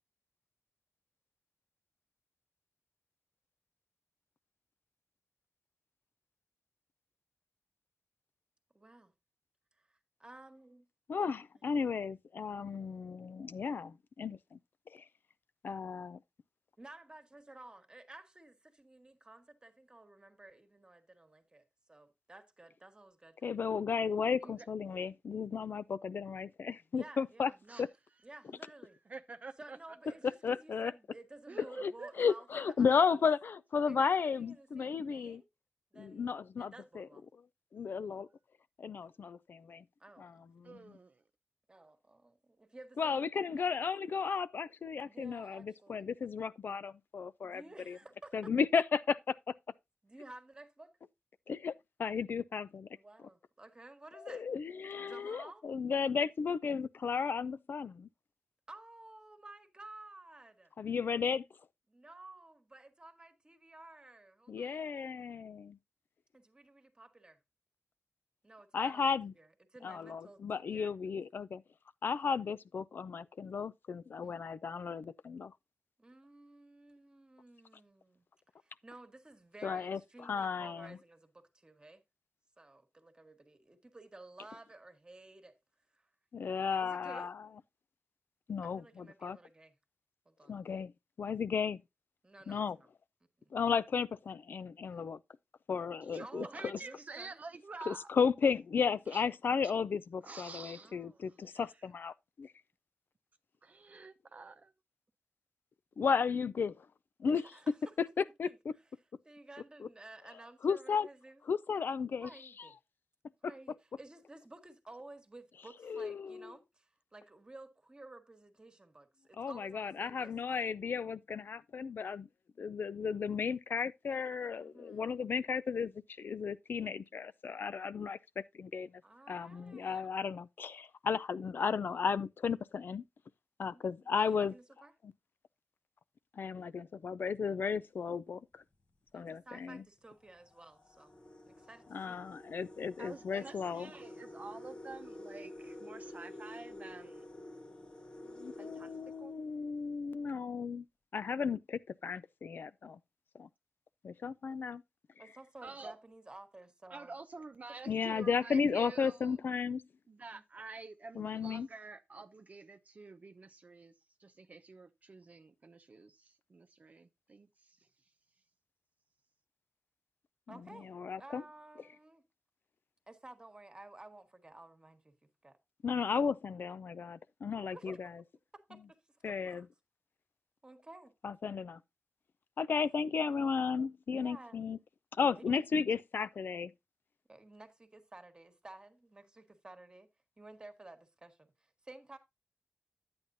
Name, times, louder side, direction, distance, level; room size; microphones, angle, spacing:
voice 1, 8.7-9.1 9.7-10.9 11.8-12.0 12.6-12.8 16.8-23.5 24.4-24.6 26.9-27.9 28.2-29.0 29.6-33.2 33.9-35.5 35.9-37.2 40.0-40.5 41.7-43.3 43.6-43.9 45.0-46.1 47.4-48.5 50.0-51.0 52.9-54.5 55.0-55.6 58.7-60.7 61.9-64.9 66.3-67.4 68.4-70.9 74.2-74.5 76.0-78.2 78.6-82.0 82.6-85.6 85.9-86.1 86.8-87.3 88.6-89.7 90.2-90.6 92.2-92.9 93.4-93.5 96.2-97.4 100.8-101.3 107.2-107.9 108.4-108.6 109.2-111.4 112.2-112.7 113.4-120.3 123.0-123.2 124.6-125.1 129.0-130.1 133.7-133.9 134.2-134.9 139.1-141.2 141.5-142.2 155.2-157.2 157.9-158.2 160.3-160.4 170.5-172.2 173.1-175.6 177.7-178.0 178.7-179.0 179.2-179.7 180.6-181.1 182.7-183.1 184.1-184.6 185.3-185.6 187.3-190.1 190.4-192.2, right 2 dB, 25° right, 1.4 m, -54 dB
voice 2, 11.1-14.6 14.9-15.0 15.6-16.2 23.4-27.5 27.8-27.9 30.4-30.9 31.8-31.9 32.2-35.4 36.0-37.1 37.7-38.3 38.8-39.8 40.2-40.3 40.6-41.0 43.0-47.6 47.9-48.0 48.3-49.5 51.5-51.7 52.0-52.9 54.2-58.1 60.8-61.4 64.5-65.8 68.7-69.3 69.8-71.6 72.0-75.5 79.6-81.0 86.3-87.3 88.5-89.4 90.5-90.9 91.2-91.8 92.5-92.8 93.5-95.2 95.7-96.8 97.9-102.1 106.0-106.7 107.2-107.4 108.0-108.1 108.4-108.7 110.6-111.1 111.5-112.3 112.6-112.7 113.4-113.5 115.9-116.4 119.4-122.3 122.6-125.9 126.2-128.9 129.3-133.0 133.6-134.5 136.4-138.4 139.1-139.8 141.9-143.9 148.4-150.8 151.1-153.0 153.4-153.5 154.0-154.8 157.9-159.8 161.2-161.7 170.9-171.4 175.8-178.1 179.2-179.6 181.2-181.8 182.6-184.8 185.2-186.7, left 6 dB, 70° left, 0.4 m, -34 dB
voice 3, 29.1-29.8 30.1-30.2 31.5-32.1 40.6-41.2 96.1-98.1 99.1-99.2 99.6-99.7 100.2-100.9 101.2-101.6 103.6-104.5 143.0-147.3 148.6-148.9 149.2-149.3 155.6-156.0 156.9-159.3 160.1-163.9 164.2-167.9, right 3 dB, 45° right, 0.7 m, -49 dB
sound 1, 138.5-138.8 139.6-139.7 140.2-149.9, left 1 dB, 30° left, 0.8 m, -50 dB
10.5 x 8.6 x 2.6 m
wide cardioid pair, 110°, 4 cm